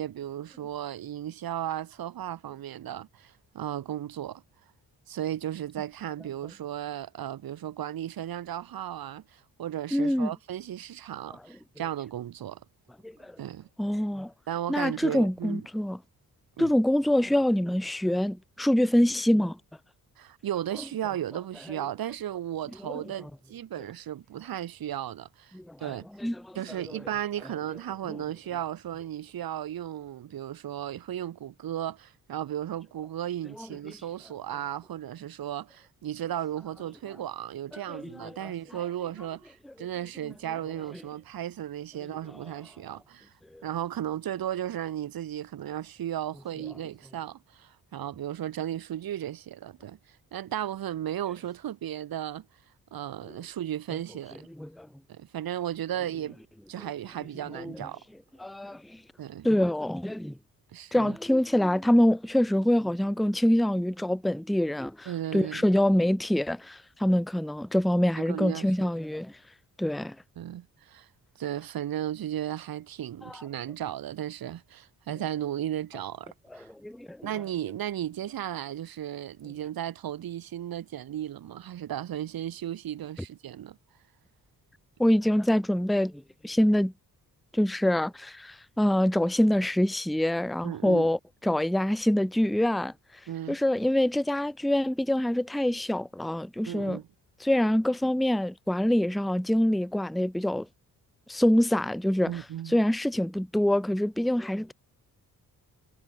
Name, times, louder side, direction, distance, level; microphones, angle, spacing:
voice 1, 0.0-4.4 5.1-12.6 13.4-13.7 14.5-15.7 16.6-16.7 20.2-26.1 26.5-43.3 43.6-52.5 52.9-54.4 55.1-56.4 56.7-58.0 59.2-59.5 60.7-61.2 65.1-65.7 68.2-68.9 70.4-71.1 71.4-76.7 77.2-83.8 90.6-91.1 93.3-93.6 96.7-97.1 102.3-102.9, right 11 dB, 80° right, 4.7 m, -35 dB
voice 2, 9.9-10.3 13.0-13.4 13.8-14.3 14.7-16.0 16.6-19.6 22.8-23.0 25.5-25.9 26.2-26.6 28.1-28.2 33.6-33.7 37.9-38.5 43.5-43.6 54.6-54.9 57.5-57.9 58.4-59.0 59.4-60.4 60.9-69.3 69.8-70.2 73.3-73.4 76.7-77.3 85.0-86.1 86.4-86.9 87.5-91.2 91.4-92.9 93.5-97.0 97.4-100.7 101.3-102.3 102.7-104.7, left 1 dB, ahead, 0.7 m, -25 dB
cardioid pair, 130°, 35 cm